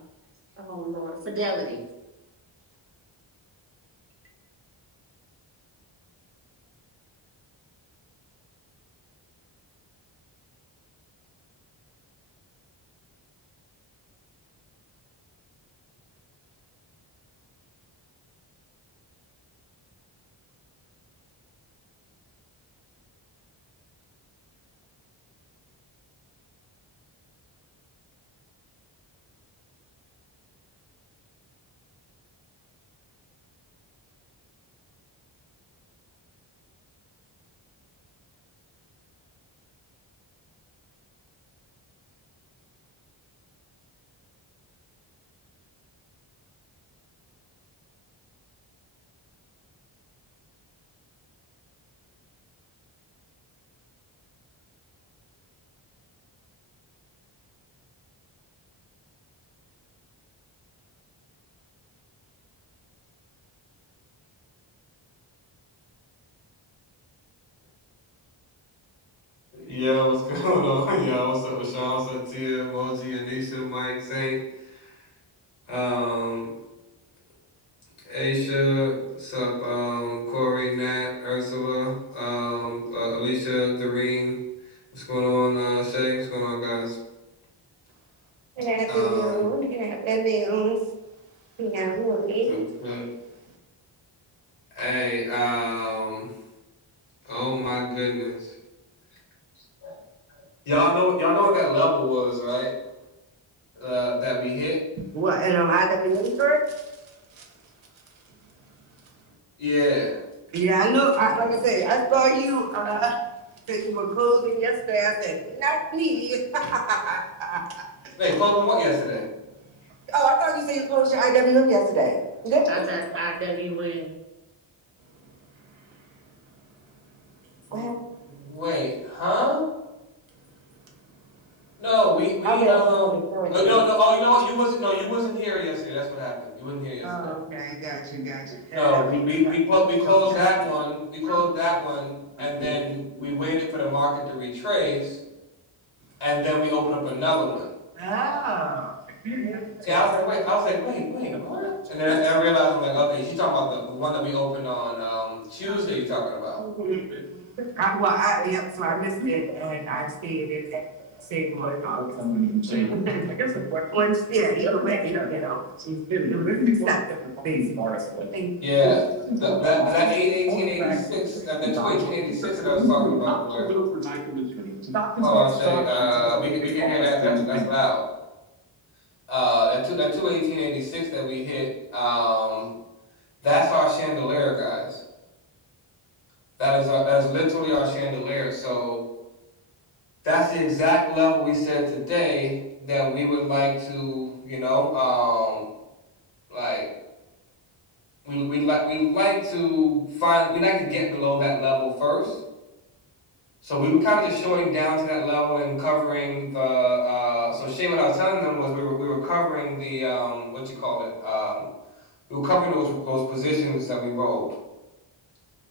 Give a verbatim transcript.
Oh, Lord, fidelity. Yo, what's going on? Yo, what's up, Rashawn? What's up, Tia, Moji, Anisha, Mike, Saint, um, Aisha, what's up, um, Corey, Nat, Ursula, um, uh, Alicia, Doreen, what's going on, uh, Shay, what's going on, guys? Good afternoon, good afternoon, good afternoon. Hey, um, oh my goodness. Y'all know, y'all know what that level was, right? Uh, that we hit. What, in um, I W first? Yeah. Yeah, I know. I, like I said, I saw you. Uh, that you were closing yesterday. I said, not me. Wait, closing what yesterday? Oh, I thought you said you closed your I W yesterday. I thought I W in. Well. Wait, huh? No, we, we, okay. um, no, no, no, oh, you know what, you wasn't, no, you wasn't here yesterday, that's what happened, you wasn't here yesterday. Oh, okay, got you, got you. No, we, we, we, closed, we closed that one, we closed that one, and then we waited for the market to retrace, and then we opened up another one. Oh. See, I was like, wait, I was like, wait, wait, what? And then I realized, I'm like, okay, she's talking about the one that we opened on, um, Tuesday, you're talking about. I, well, I, yep, so I missed it, and I stayed in that. Same like I guess the once, yeah, you know, you know, she's been not different things for us. Yeah, the, that that eighteen eighty-six and then twenty eighty-six that I was talking about. Hold on, say, uh, we can we can hear that. That's that's loud. Uh, that two that two eighteen eighty-six that we hit. Um, that's our chandelier, guys. That is our that is literally our chandelier. So. That's the exact level we said today that we would like to, you know, um, like we we like we like to find we like to get below that level first. So we were kind of just showing down to that level and covering the. Uh, so Shay, what I was telling them was we were we were covering the um, what you call it. Um, we were covering those those positions that we rolled.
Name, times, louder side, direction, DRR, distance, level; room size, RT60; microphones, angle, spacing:
voice 1, 0.6-1.8 122.7-124.1, right 1 dB, 30° right, 0 dB, 0.7 m, -30 dB
voice 2, 69.5-74.4 75.7-76.5 78.0-84.4 84.9-87.0 88.9-89.4 92.5-93.0 94.7-96.3 97.3-98.5 99.8-100.0 100.6-102.7 103.8-104.8 109.6-110.2 118.2-119.3 127.7-127.9 128.3-129.6 131.8-133.2 133.5-137.3 138.7-145.2 146.2-147.7 149.8-156.6 162.7-163.2 163.5-163.6 168.6-169.0 169.4-173.7 175.2-178.0 179.3-182.7 183.4-185.0 186.6-189.0 190.2-195.6 196.5-196.9 198.2-202.4 203.6-211.7 212.3-214.5, left 1 dB, 85° left, -4 dB, 1.5 m, -24 dB
voice 3, 88.6-90.8 91.6-92.6 105.1-106.8 107.4-107.5 110.5-113.2 113.7-118.1 120.1-122.8 127.7-127.9 132.4-133.8 137.0-139.0 139.4-139.5 140.1-140.4 141.3-141.6 142.4-142.8 148.0-148.9 149.2-150.0 151.3-151.5 155.6-155.8 156.6-160.8 161.2-168.9 169.3-170.1 170.5-171.0 171.7-172.4 172.7-175.9 176.1-176.9 177.2-177.6, right 3 dB, 75° right, 2 dB, 0.7 m, -25 dB
2.7 x 2.1 x 2.7 m, 0.98 s
cardioid pair, 70°, 48 cm